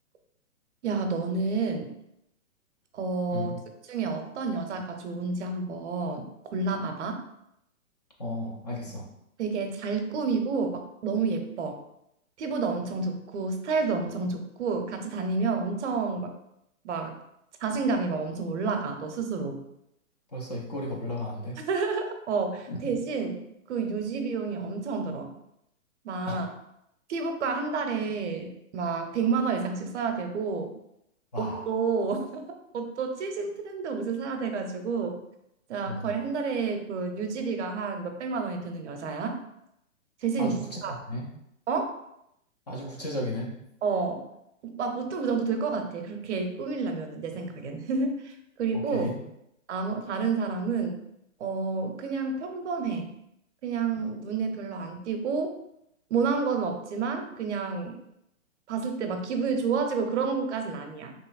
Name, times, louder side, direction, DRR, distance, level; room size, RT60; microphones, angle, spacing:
voice 1, 0.8-1.9 2.9-3.5 3.9-6.3 6.5-7.2 9.4-11.8 12.4-16.3 16.8-17.1 17.6-19.6 21.6-23.4 23.7-25.3 26.0-26.5 27.1-28.5 28.7-30.7 31.4-32.4 32.7-35.2 35.7-39.4 40.2-40.9 41.7-41.9 43.8-44.2 44.6-49.1 49.7-51.0 51.4-53.1 53.6-55.5 56.1-58.0 58.7-61.1, right 4 dB, 60° right, 5 dB, 0.6 m, -29 dB
voice 2, 8.2-9.1 20.3-21.6 22.7-22.9 26.3-26.4 31.3-31.7 35.9-36.1 40.4-40.8 41.1-41.3 42.7-43.5 48.9-49.2, left 1 dB, 35° left, -2 dB, 0.4 m, -34 dB
2.9 x 2.9 x 2.3 m, 0.80 s
hypercardioid pair, 145°, 40 cm